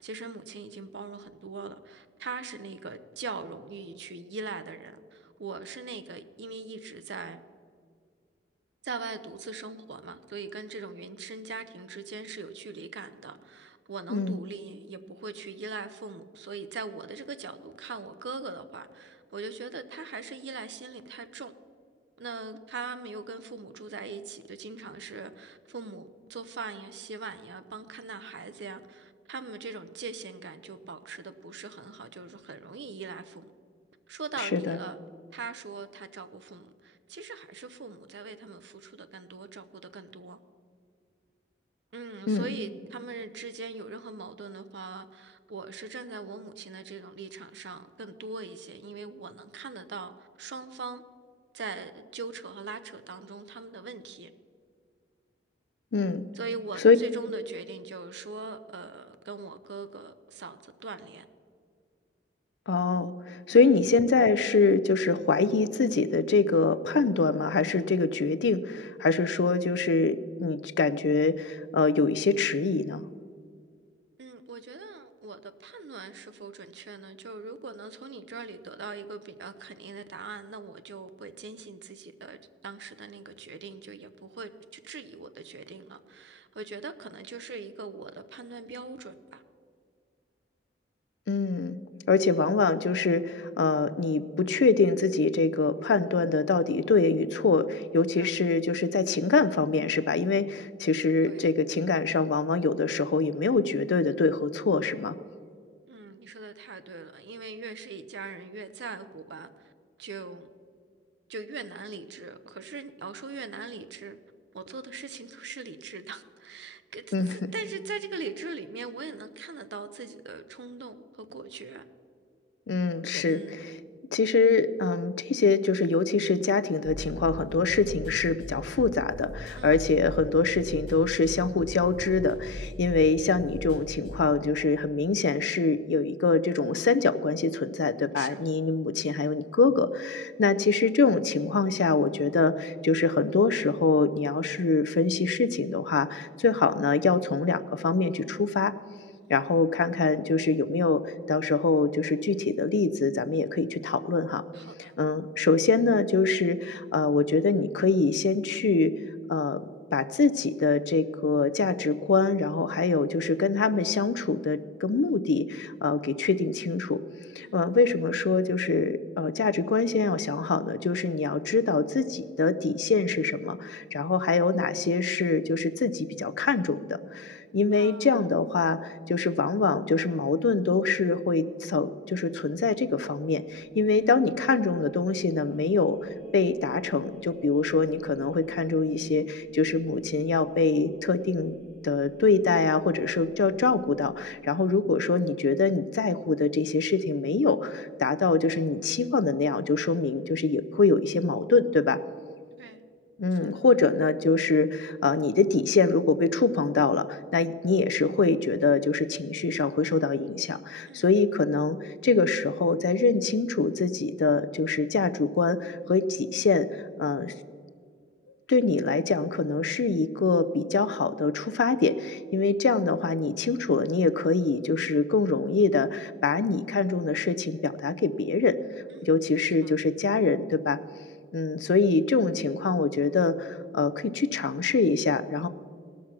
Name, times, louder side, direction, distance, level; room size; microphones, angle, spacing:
voice 1, 0.0-7.4 8.8-21.5 22.2-33.5 34.1-35.0 35.3-40.4 41.9-51.0 51.5-54.3 56.3-61.2 63.5-63.7 74.2-82.4 82.6-89.4 98.1-98.3 101.2-101.5 105.9-109.7 110.0-110.5 111.3-114.2 114.5-121.8 123.3-123.7 129.6-129.8 138.1-138.5 149.2-149.5 154.5-155.0 167.4-167.8 177.7-178.3 183.9-184.2 202.5-202.8 203.3-203.6 210.9-211.1 228.9-229.8, right 4 dB, 75° right, 0.6 m, -41 dB
voice 2, 34.4-34.8 42.3-42.5 55.9-56.3 56.8-57.0 62.7-73.0 91.3-91.8 92.1-105.1 117.1-117.3 122.7-123.4 124.1-148.7 149.3-151.0 151.3-154.4 155.0-158.9 159.3-159.6 159.9-167.0 167.4-186.0 186.3-191.6 191.8-202.0 203.2-211.8 212.0-216.7 217.0-217.3 218.5-228.6 229.0-230.8 231.3-235.5, left 4 dB, 80° left, 0.5 m, -24 dB
sound 1, 126.8-134.3, equal, 35° left, 2.1 m, -40 dB
sound 2, 182.9-194.4, equal, ahead, 2.8 m, -47 dB
18.0 x 6.3 x 5.9 m
head